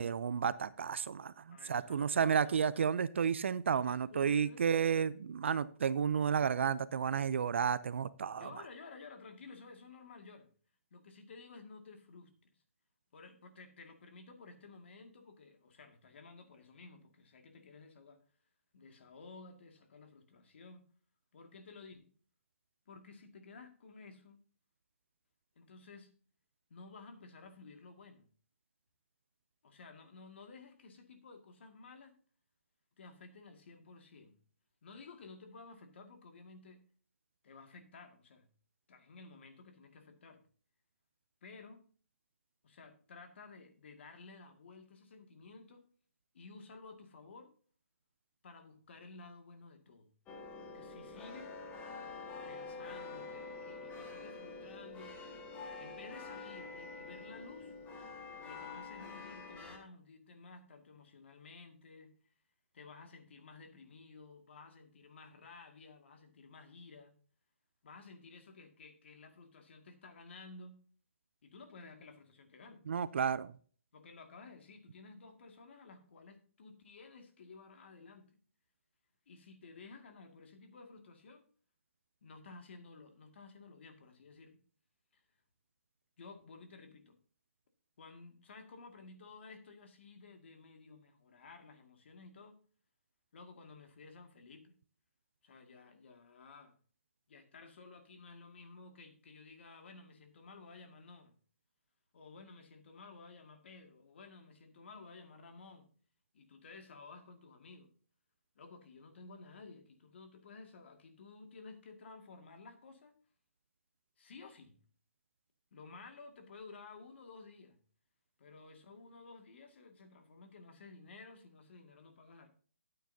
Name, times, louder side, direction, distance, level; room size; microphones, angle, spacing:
voice 1, 0.0-8.5 72.9-73.5, right 7 dB, 60° right, 0.5 m, -32 dB
voice 2, 1.5-2.9 3.7-4.7 8.3-10.5 10.9-12.6 13.1-18.2 18.7-20.9 21.3-22.1 22.9-24.4 25.6-26.1 26.7-28.3 29.6-32.1 33.0-34.4 34.8-36.8 37.4-38.5 38.9-40.4 41.4-41.8 42.6-45.8 46.3-47.5 48.4-50.1 50.6-51.6 52.4-55.2 55.8-57.7 58.4-62.2 62.7-67.2 67.8-70.8 71.4-72.8 73.9-78.4 79.3-81.5 82.2-84.6 85.1-85.2 86.2-87.2 88.0-92.6 93.3-94.8 95.4-96.7 97.3-101.3 102.1-105.9 106.3-107.9 108.6-113.1 114.2-114.8 115.7-117.8 118.4-122.5, left 4 dB, 55° left, 2.1 m, -54 dB
sound 1, 50.3-59.8, left 3 dB, 15° left, 1.8 m, -47 dB
13.5 x 8.9 x 2.8 m
hypercardioid pair, 145°, 7 cm